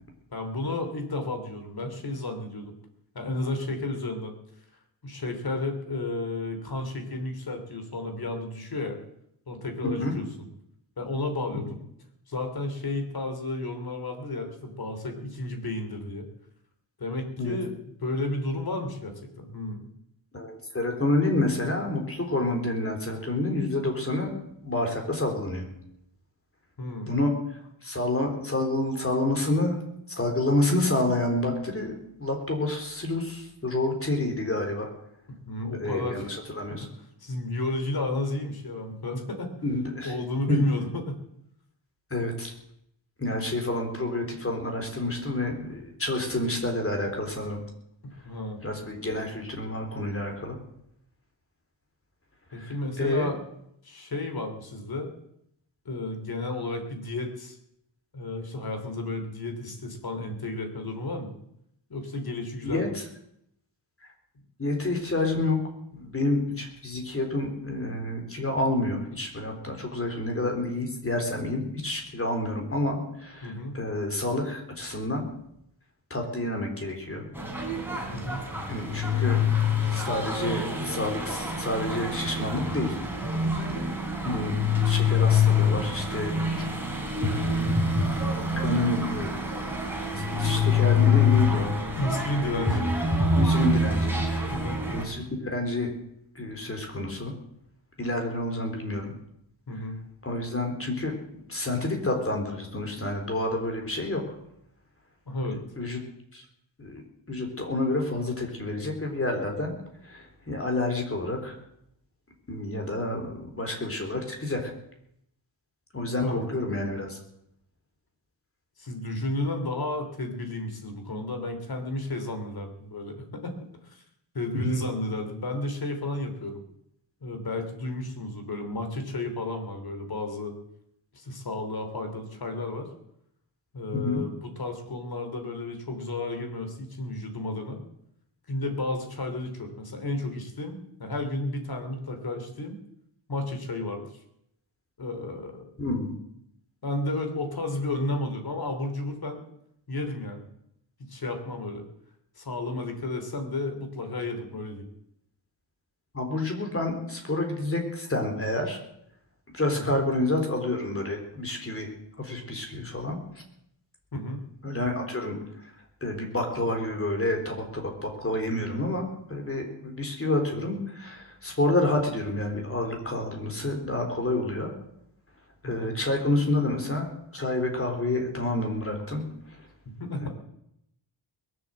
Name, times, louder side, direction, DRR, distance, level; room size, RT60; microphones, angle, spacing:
voice 1, 0.3-2.7 3.1-4.3 5.0-9.0 9.5-10.3 11.0-11.8 12.3-16.3 17.0-17.7 18.0-19.9 26.8-27.2 35.5-36.3 36.7-36.9 37.2-39.5 40.0-41.2 48.0-48.6 52.5-53.4 53.8-55.1 55.8-57.6 58.1-61.4 61.9-62.9 73.4-73.8 78.1-78.4 84.2-84.5 92.0-92.9 94.5-94.8 99.7-100.0 105.3-105.6 116.2-116.4 118.8-123.6 123.8-124.0 124.3-126.6 127.2-130.6 131.1-132.9 133.7-137.8 138.5-142.8 143.3-144.1 145.0-145.7 146.8-149.4 149.9-150.4 151.0-151.8 152.4-154.9 159.7-160.0 164.1-164.4 175.6-175.9 180.0-180.3, left 2 dB, 50° left, 6 dB, 3.1 m, -32 dB
voice 2, 9.8-10.1 11.5-11.6 17.4-17.6 20.3-24.4 24.6-25.7 27.1-29.8 30.1-31.9 32.2-34.9 35.8-36.9 39.6-40.1 40.5-40.6 42.1-42.5 43.2-47.6 48.6-50.6 52.5-53.3 62.6-63.0 64.6-65.6 65.9-75.2 76.1-77.3 78.7-79.4 79.9-83.0 84.2-84.6 84.8-86.6 87.2-87.7 88.6-89.5 90.1-91.8 92.4-92.7 93.3-94.6 94.9-95.9 96.4-97.3 98.0-99.1 100.2-101.1 101.5-104.3 105.8-106.0 106.3-106.4 106.8-107.0 107.3-109.7 110.0-111.5 112.5-114.7 115.9-117.2 124.5-124.8 133.9-134.2 145.8-146.1 156.1-158.8 159.5-161.9 162.2-163.2 164.6-165.7 166.0-174.7 175.6-177.1 177.3-179.6 180.2-180.3, left 2 dB, 30° left, 2 dB, 3.7 m, -29 dB
sound 1, 77.3-95.0, left 4 dB, 5° right, 3.7 m, -26 dB
21.0 x 7.7 x 7.7 m, 0.75 s
wide cardioid pair, 135°, 47 cm